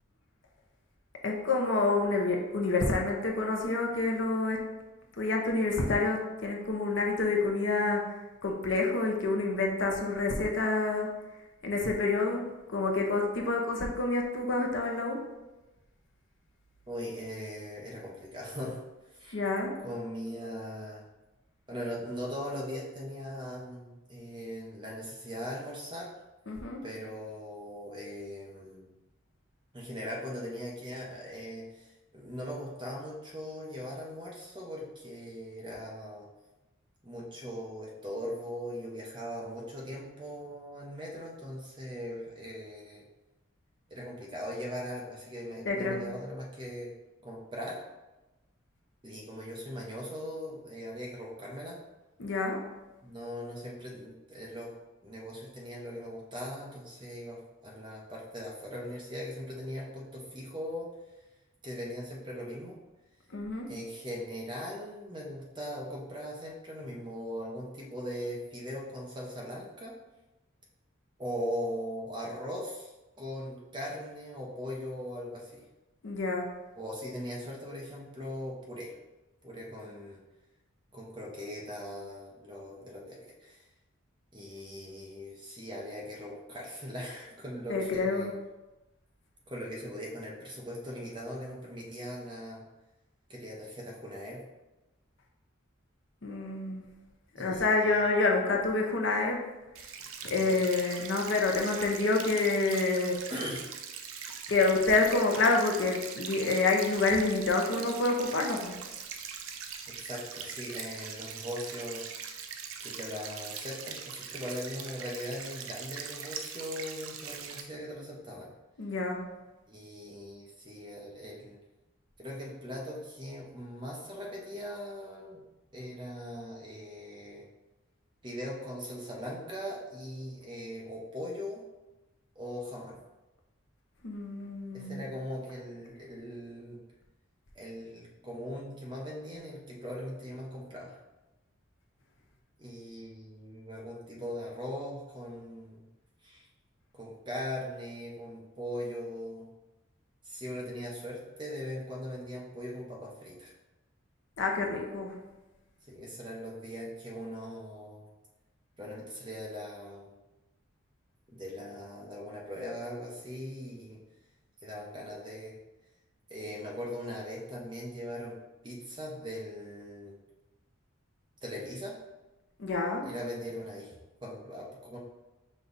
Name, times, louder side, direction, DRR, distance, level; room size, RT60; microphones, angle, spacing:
voice 1, 1.2-4.6 5.2-11.1 11.6-12.5 12.7-15.2 19.3-19.8 26.5-26.8 45.6-46.1 52.2-52.7 63.3-63.7 76.0-76.5 87.7-88.3 96.2-96.8 97.4-99.4 100.2-103.2 104.5-108.7 118.8-119.2 134.0-135.0 154.4-155.1 172.6-173.1, left 3 dB, 60° left, 1 dB, 0.6 m, -28 dB
voice 2, 16.9-19.4 19.8-21.0 21.7-26.1 26.8-28.9 29.7-36.3 37.0-43.1 43.9-46.9 47.2-47.8 49.0-51.8 53.0-54.7 55.0-60.9 61.6-62.8 63.7-70.0 71.2-72.9 73.2-75.6 76.8-78.9 79.4-80.2 80.9-83.6 84.3-88.3 89.5-92.6 93.3-94.4 97.4-98.1 100.2-100.5 103.3-103.7 109.9-112.0 112.8-118.5 119.7-121.6 122.2-125.4 125.7-127.4 128.2-131.6 132.3-133.0 134.7-136.8 137.5-141.0 142.6-145.8 146.2-146.5 146.9-149.5 150.2-153.5 155.9-158.1 158.8-160.2 161.3-164.0 164.6-165.6 166.3-168.4 168.6-170.2 171.4-172.0 173.0-175.0, equal, 20° right, -2 dB, 0.8 m, -40 dB
sound 1, 99.7-117.6, right 7 dB, 80° right, 0.5 m, -42 dB
5.2 x 2.3 x 4.0 m, 1.1 s
head